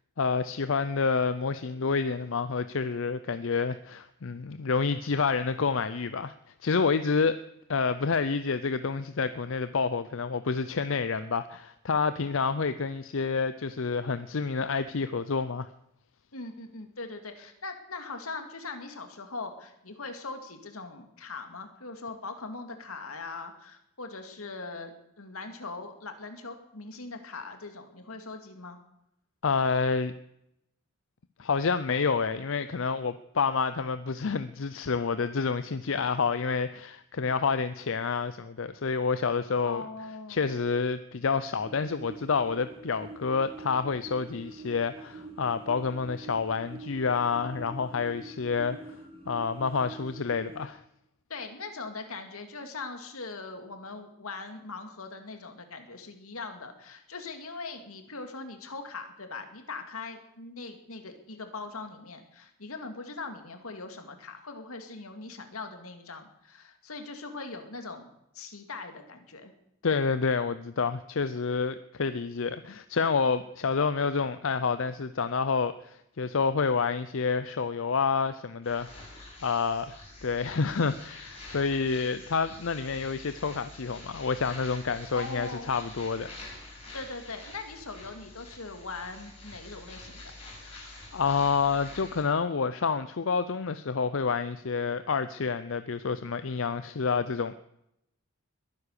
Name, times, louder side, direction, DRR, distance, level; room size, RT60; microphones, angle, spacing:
voice 1, 0.2-6.3 6.6-7.4 7.7-15.7 29.4-30.1 31.4-39.8 40.3-49.0 49.3-50.8 69.8-86.4 90.6-90.8 91.1-97.6, left 5 dB, 65° left, 12 dB, 0.6 m, -28 dB
voice 2, 16.3-28.8 39.7-40.4 51.3-68.1 68.3-69.5 85.1-85.7 86.9-90.2, left 3 dB, 90° left, 6 dB, 2.4 m, -41 dB
sound 1, 41.6-50.7, right 2 dB, 25° right, 1.8 m, -45 dB
Space Static, 78.6-92.2, left 2 dB, 25° left, 6.9 m, -47 dB
22.0 x 9.8 x 6.7 m, 0.82 s
head